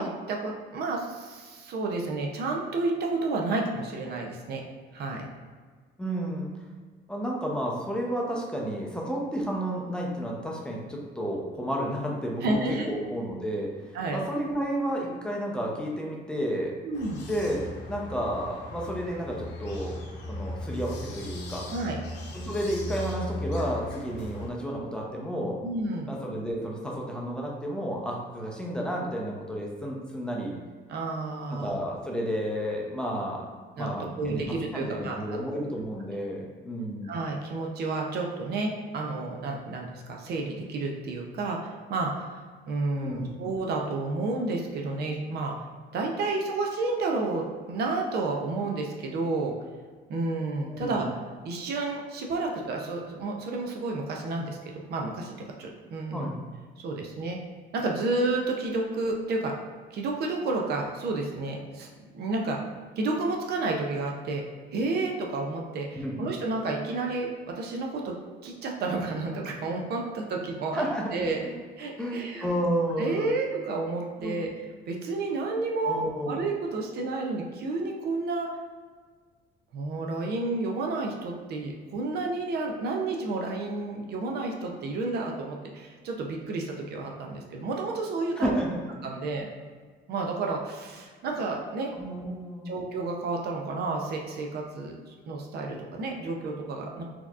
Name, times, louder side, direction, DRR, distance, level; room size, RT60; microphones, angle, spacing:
voice 1, 0.0-4.6 4.9-5.3 12.4-12.9 13.9-14.3 16.8-17.2 21.7-22.0 25.6-26.1 30.9-31.8 33.8-35.4 37.0-45.5 45.9-49.5 50.1-51.1 51.4-56.3 56.8-57.4 57.7-59.5 59.9-61.9 62.1-62.6 63.0-64.4 64.7-67.3 67.5-68.1 68.4-71.4 71.8-72.6 73.0-74.5 74.9-78.5 79.7-88.5 89.0-89.5 90.1-91.9 92.7-97.0, right 3 dB, 60° right, 1 dB, 0.6 m, -31 dB
voice 2, 6.0-6.5 7.1-12.6 12.9-13.7 14.1-16.7 17.3-20.0 20.3-21.7 22.3-25.6 26.1-30.6 31.5-33.5 33.8-37.1 43.0-43.3 50.7-51.1 56.1-56.4 65.9-66.3 70.7-71.1 71.4-71.5 72.0-73.3 74.2-74.4 75.8-76.4 88.4-88.8 91.9-92.7, equal, 5° left, -3 dB, 0.6 m, -31 dB
sound 1, 16.9-24.5, left 2 dB, 75° left, 0.7 m, -38 dB
4.3 x 2.9 x 2.3 m, 1.5 s
cardioid pair, 110°, 19 cm